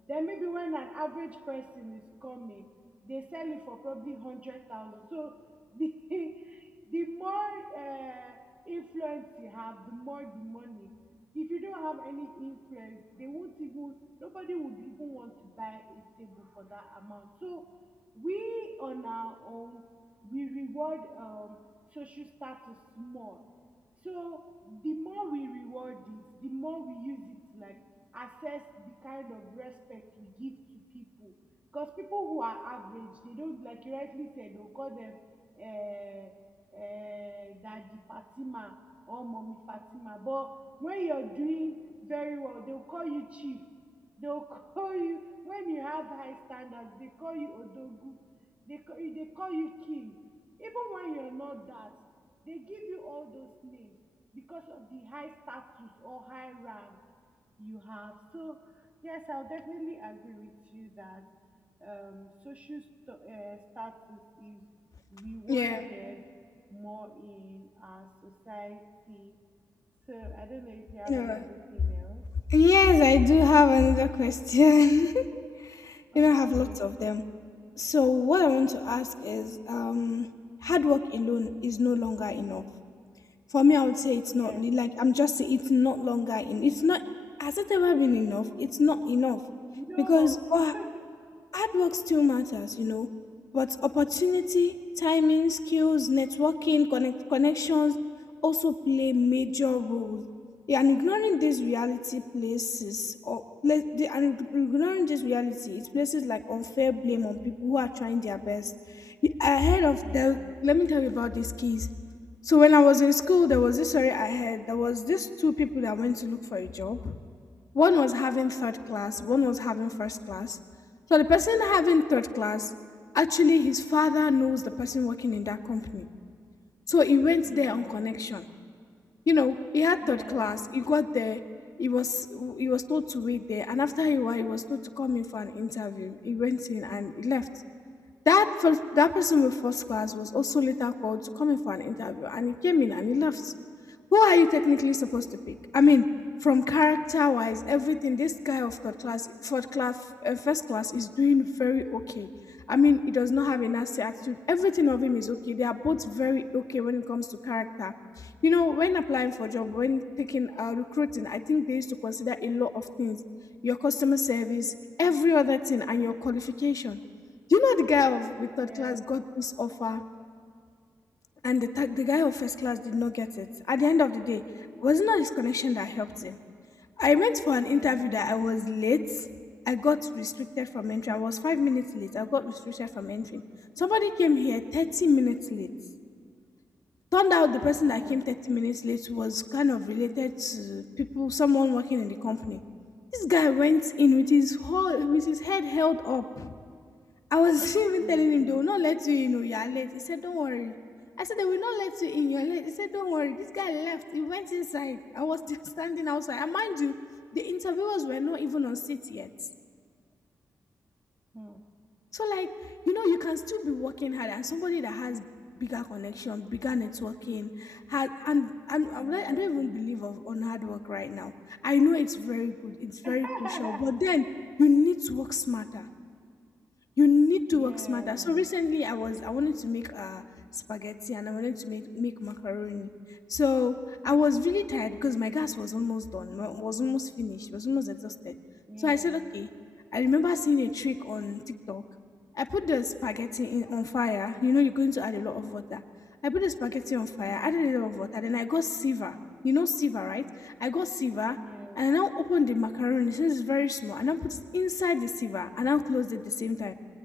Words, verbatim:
Then maybe when an average person is coming, they sell it for probably hundred thousand. So the the more uh, influence you have, the more the money. If you don't have any influence, they won't even nobody would even want to buy a table for that amount. So we on our own we reward um, social status more. So the more we reward it, the more we use it to like assess the kind of respect we give to people. Because people who are average, they don't like you rightly said, they'll call them uh, uh, Daddy Fatima or Mommy Fatima. But when you're doing very well, they'll call you Chief. They'll call you when you have high standards. They call you Odogu. They call you, they call you King. Even when you're not that, they give you all those names because of the high status or high rank you have. So yes, I'll definitely agree with you that um, social st- uh, status is Yeah. rewarded more in our society. So I don't know if you have Yeah. anything else. Yes, I do have another question. You know, I have lots Okay. of them. So, what I want to ask is um, hard work alone is no longer enough. For me, I would say it's not. Yes. Like, I'm just saying it's not longer in. It's not. Has it ever been enough? It's not enough. Because No. uh, hard work still matters, you know. But opportunity, timing, skills, networking, connect, connections also play major roles. Yeah, and ignoring these reality places or pla- the- and ignoring this reality, it places like unfair blame on people who are trying their best. You- I heard of the. Let me tell you about these keys. So when I was in school, there was this story I heard. There was these two people that went to look for a job. One was having third class, one was having first class. So the person having third class, actually his father knows the person working in that company. So he went there on connection. You know, he had third class. He got there. He was he was told to wait there, and after a while, he was told to come in for an interview. He went in and he left. That first, that person with first class was also later called to come in for an interview, and he came in and he left. Who are you technically supposed to pick? I mean, from character-wise, everything. This guy of third class, third class, uh, first class is doing very okay. I mean, he does not have a nasty attitude. Everything of him is okay. They are both very okay when it comes to character. You know, when applying for a job, when taking uh, recruiting, I think they used to consider a lot of things: your customer service, every other thing, and your qualification. Do you know the guy of with third class got this offer, and the, ta- the guy of first class did not get it? At the end of the day, it was not his connection that helped him. I went for an interview that I was late. I got restricted from entry. I was five minutes late. I got restricted from entry. Somebody came here thirty minutes late. Turned out the person that came thirty minutes late was kind of related to people, someone working in the company. This guy went in with his whole, with his head held up. I was even telling him they will not let you in, oh, you are late. He said, don't worry. I said, they will not let you in, you're late. He said, don't worry. This guy left. He went inside. I was still standing outside. And mind you, the interviewers were not even on seat yet. Hmm. So, like, you know, you can still be working hard, and somebody that has bigger connection, bigger networking, had, and, and I'm like, I don't even believe of, on hard work right now. I know it's very good, it's very crucial, but then you need to work smarter. You need to work smarter. So Yeah. recently, I was I wanted to make uh, spaghetti and I wanted to make make macaroni. So I was really tired because my gas was almost done, wa- was almost finished, was almost exhausted. So I said, Yeah. okay. I remember seeing a trick on TikTok. I put the spaghetti in on fire. You know, you're going to add a lot of water. I put the spaghetti on fire, added a lot of water, then I got sieve. You know sieve, right? I got sieve, and I now opened the macaroni since it's very small, and I put it inside the sieve, and I closed it at the same time.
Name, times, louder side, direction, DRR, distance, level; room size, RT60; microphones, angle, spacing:
voice 1, 0.1-2.7 3.0-5.4 5.7-10.9 11.3-17.7 18.1-19.9 20.2-21.6 21.9-23.4 24.0-27.8 28.1-31.3 31.7-35.2 35.6-36.3 36.7-38.8 39.1-43.7 44.2-48.2 48.7-50.2 50.6-52.0 52.4-54.0 54.3-57.0 57.6-58.6 59.0-61.3 61.8-64.7 65.1-66.2 66.7-69.4 70.1-72.3 76.1-76.9 84.3-84.6 89.7-91.1 110.0-110.5 119.0-119.4 127.4-128.0 130.0-130.5 168.6-169.0 177.6-178.2 187.8-188.2 198.0-198.6 211.3-211.7 219.0-219.8 223.0-223.9 227.5-228.5 238.7-239.4 247.2-247.7 251.3-251.8, right 1 dB, 20° right, 4 dB, 2.7 m, -41 dB
voice 2, 65.5-65.8 71.1-71.4 72.5-75.2 75.6-77.2 77.8-80.3 80.6-82.6 83.5-87.0 87.4-89.4 90.0-90.7 91.5-93.1 93.5-97.9 98.4-100.2 100.7-108.7 109.0-111.9 112.4-117.2 117.7-120.6 121.1-122.7 123.1-126.1 126.9-128.4 129.3-131.4 131.8-137.5 138.2-143.5 144.1-146.0 146.4-150.0 150.2-152.3 152.7-157.9 158.4-163.2 163.6-164.7 165.0-167.0 167.5-170.0 171.4-174.4 174.8-176.4 177.0-179.0 179.7-183.4 183.8-185.7 187.1-192.6 193.1-196.5 197.3-200.7 201.2-206.9 207.3-209.3 212.1-212.5 212.9-215.2 215.6-221.3 221.6-223.3 223.6-224.2 224.6-225.9 227.0-230.2 230.7-232.9 233.3-233.7 234.0-238.3 238.8-239.5 239.9-241.4 241.7-241.8 242.3-245.8 246.2-249.2 249.4-251.4 251.8-256.7, left 5 dB, 60° left, 6 dB, 1.7 m, -26 dB
25.5 x 21.5 x 9.8 m, 2.1 s
cardioid pair, 70°, 7 cm